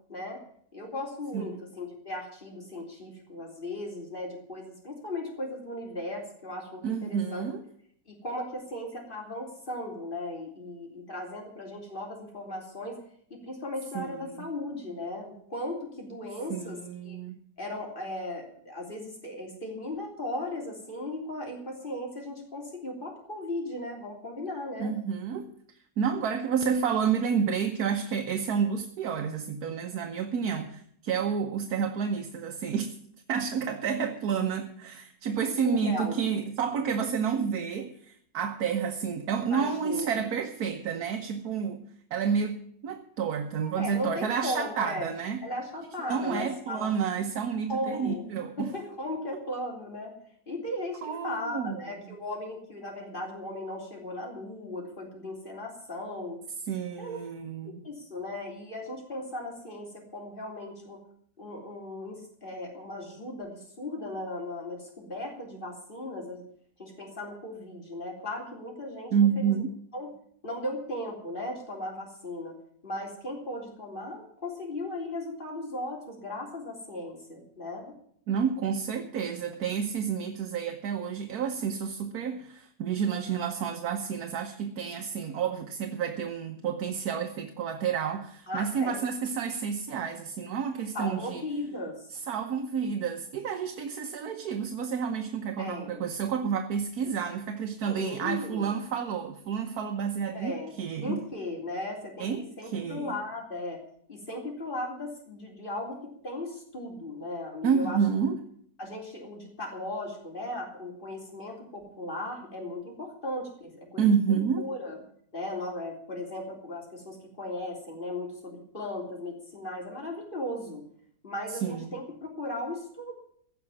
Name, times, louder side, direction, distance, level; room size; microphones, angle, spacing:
voice 1, 0.1-0.4 0.7-7.5 8.1-13.0 13.3-17.2 17.6-24.9 35.6-36.2 39.5-40.2 43.6-45.1 45.4-46.9 47.7-48.3 48.6-50.1 50.5-56.4 57.0-57.2 57.8-61.0 61.4-66.5 66.8-69.5 69.9-70.1 70.4-72.6 72.8-77.9 88.5-89.0 90.9-92.1 95.6-96.0 97.8-98.7 100.3-100.7 101.0-103.8 104.1-108.0 108.8-114.0 114.3-115.0 115.3-120.8 121.2-123.1, left 1 dB, 35° left, 3.6 m, -37 dB
voice 2, 6.8-7.6 13.9-14.5 16.5-17.4 24.8-25.5 26.0-33.0 33.3-45.5 46.1-48.7 51.0-52.2 56.7-57.8 69.1-69.7 78.3-91.4 92.1-101.3 102.2-103.2 107.6-108.4 114.0-114.7 121.5-121.9, right 7 dB, 75° right, 1.5 m, -30 dB
16.0 x 5.9 x 9.8 m
omnidirectional pair, 1.6 m